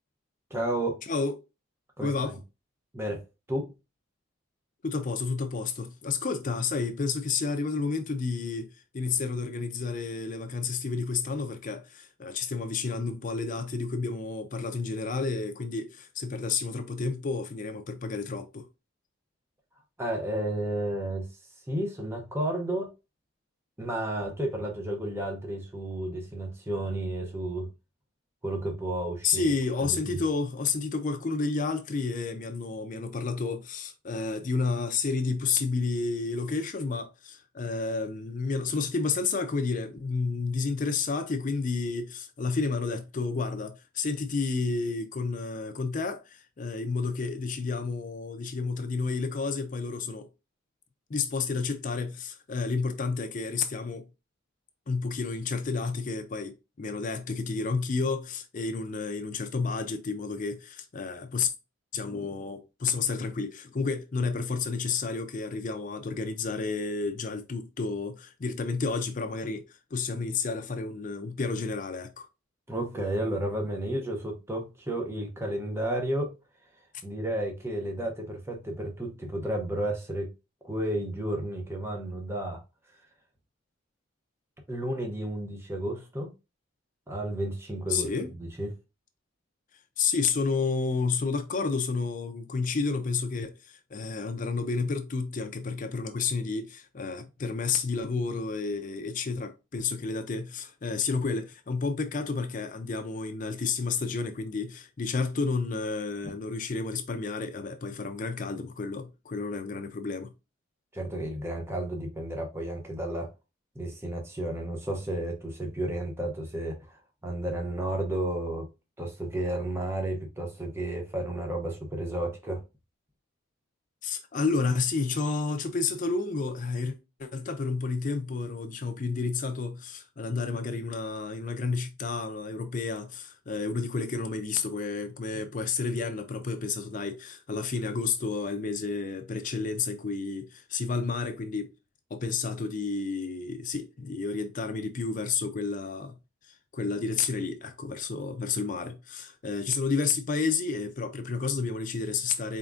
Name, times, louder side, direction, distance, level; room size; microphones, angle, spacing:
voice 1, 0.5-1.0 2.0-2.4 2.9-3.7 20.0-21.3 21.7-22.9 23.8-27.7 28.4-29.5 29.8-30.2 72.7-76.4 77.0-80.3 80.6-82.6 84.7-86.3 87.1-88.1 88.4-88.8 110.9-113.3 113.8-118.7 119.0-122.6, right 1 dB, 10° right, 0.7 m, -32 dB
voice 2, 2.0-2.4 4.8-18.7 29.2-50.3 51.1-54.1 54.9-61.5 61.9-72.3 87.9-88.3 90.0-110.3 124.0-126.9 127.2-141.7 142.1-146.2 146.4-152.6, left 4 dB, 40° left, 0.4 m, -31 dB
4.3 x 3.6 x 2.5 m
head